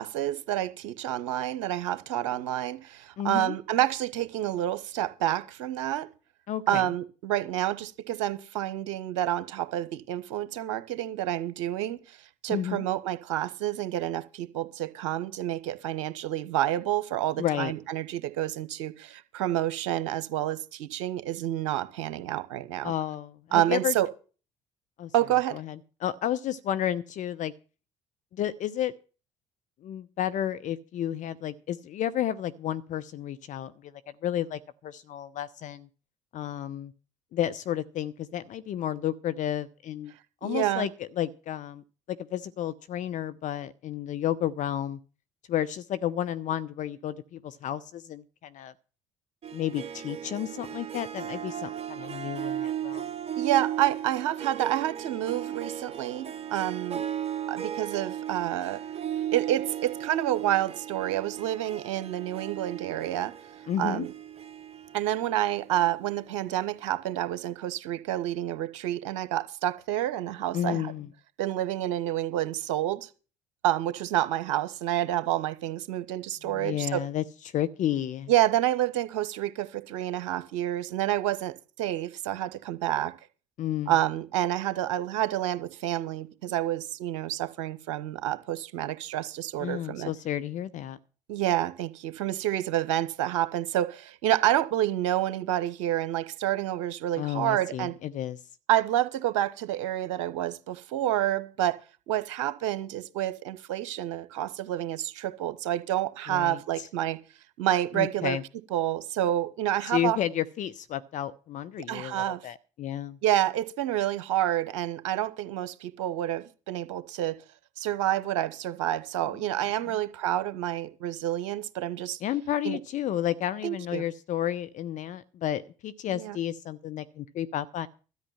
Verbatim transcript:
classes that I teach online, that I have taught online. Mhm. Um, I'm actually taking a little step back from that Okay. um, right now just because I'm finding that on top of the influencer marketing that I'm doing to Mhm. promote my classes and get enough people to come to make it financially viable for all the time, Right. energy that goes into promotion as well as teaching is not panning out right now. Oh, have Um, you and ever t so Oh, Oh, go sorry, go ahead. ahead. Oh, I was just wondering too, like, d is it mm, better if you have, like is you ever have, like, one person reach out and be like, "I'd really like a personal lesson," um, that sort of thing, because that might be more lucrative and almost Yeah. like like, um, like a physical trainer, but in the yoga realm to where it's just like a one-on-one to where you go to people's houses and kind of maybe teach them something like that? That might be something kinda new in that realm. Yeah, I I have had that. I had to move recently, um, uh, because of uh, it, it's it's kind of a wild story. I was living in the New England area, Mhm. um, and then when I uh, when the pandemic happened, I was in Costa Rica leading a retreat, and I got stuck there. And the house I had Mm. been living in in New England sold, um, which was not my house, and I had to have all my things moved into storage. So Yeah, that's tricky. yeah, then I lived in Costa Rica for three and a half years, and then I wasn't safe, so I had to come back. Mm. Um, and I had to I had to land with family because I was, you know, suffering from, uh, post-traumatic stress disorder Mm, from so a sorry to hear that. Yeah, thank you, from a series of events that happened. So, you know, I don't really know anybody here, and, like, starting over is really Oh, I hard, see. and It is. I'd love to go back to the area that I was before, but what's happened is with inflation, the cost of living has tripled, so I don't have, like, Right. my my regular Okay. people. So, you know, I So have you've off had your feet swept out from under I you a little have. bit. Yeah. Yeah, it's been really hard, and I don't think most people would have been able to survive what I've survived. So, you know, I am Mhm. really proud of my resilience, but I'm just, Yeah, I'm proud of you you know too. Like, I don't even Thank know you. your story in that, but Yeah. P T S D is something that can creep up on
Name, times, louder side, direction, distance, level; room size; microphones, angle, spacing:
voice 1, 0.0-6.1 6.7-12.2 12.4-22.9 23.5-24.1 25.1-25.6 40.4-40.9 53.4-57.0 57.5-58.8 59.3-63.3 63.8-64.1 64.9-70.9 71.4-73.1 73.6-77.0 78.3-83.1 83.9-90.1 91.3-97.9 98.7-101.8 102.1-107.2 107.6-108.4 108.7-110.2 111.9-112.4 113.2-117.4 117.8-122.2 122.6-122.8 123.6-124.0 126.1-126.4, right 13 dB, 75° right, 1.0 m, -28 dB
voice 2, 3.2-3.5 6.5-6.9 12.5-12.8 17.4-17.7 22.8-24.0 25.0-25.1 25.5-27.5 28.3-28.9 29.8-33.9 34.2-35.9 36.3-36.9 37.3-40.1 40.4-45.0 45.5-48.7 49.5-53.1 63.7-64.1 70.5-71.1 76.4-78.3 83.6-83.9 89.6-91.0 97.2-98.4 106.3-106.9 107.9-108.4 109.8-113.2 119.2-119.4 119.9-120.0 122.2-127.9, left 11 dB, 50° left, 0.8 m, -32 dB
Harp, 49.4-66.2, right 10 dB, 40° right, 1.4 m, -36 dB
13.0 x 9.5 x 5.7 m
hypercardioid pair, 55°, 16 cm